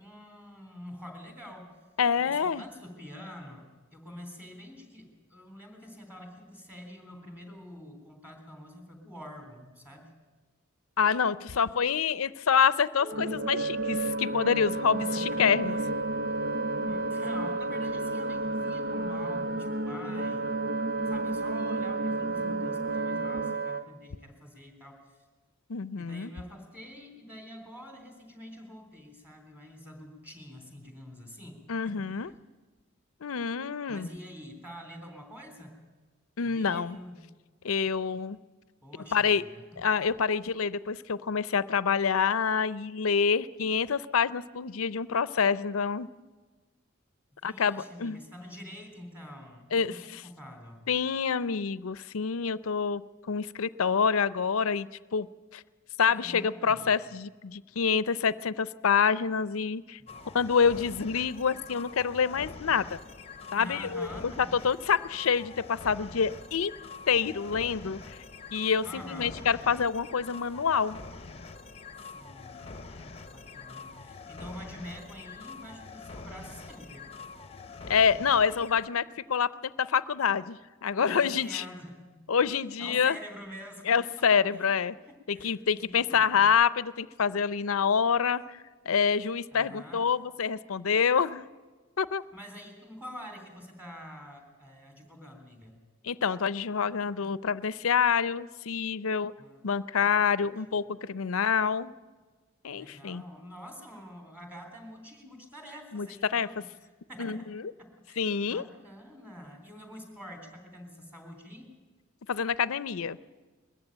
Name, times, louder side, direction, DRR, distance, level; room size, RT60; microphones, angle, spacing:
voice 1, 0.0-1.7 2.2-10.1 15.0-15.9 16.9-20.5 21.1-25.0 26.0-32.3 33.9-35.8 36.4-37.2 38.8-39.8 47.4-50.8 56.1-57.0 60.0-60.4 63.5-64.8 68.8-69.5 72.1-77.1 81.1-82.1 82.8-83.9 84.3-84.7 85.1-86.4 89.5-90.0 92.3-95.8 99.4-99.7 102.8-106.6 107.1-107.5 108.1-111.7, equal, 10° right, 3 dB, 3.6 m, -46 dB
voice 2, 2.0-2.6 11.0-15.8 25.7-26.3 31.7-32.3 33.2-34.1 36.4-37.0 37.6-38.4 39.1-39.4 39.8-46.1 47.4-48.2 49.7-50.2 50.9-53.0 53.3-55.3 55.5-55.6 56.0-60.0 60.3-63.0 63.5-66.7 67.1-68.2 68.5-71.0 77.9-81.6 82.3-83.2 83.9-84.9 85.3-88.6 88.8-91.5 92.0-92.2 96.0-99.3 99.6-101.9 102.6-103.2 105.9-106.5 107.2-107.6 108.2-108.6 112.3-113.2, left 6 dB, 80° left, 17 dB, 0.6 m, -27 dB
Wind instrument woodwind instrument, 13.0-23.9, right 4 dB, 50° right, 0.7 m, -33 dB
sound 1, 13.1-23.6, equal, 70° right, 1.3 m, -35 dB
sound 2, 60.1-78.9, left 4 dB, 30° left, 0.8 m, -45 dB
21.5 x 14.5 x 9.0 m, 1.3 s
head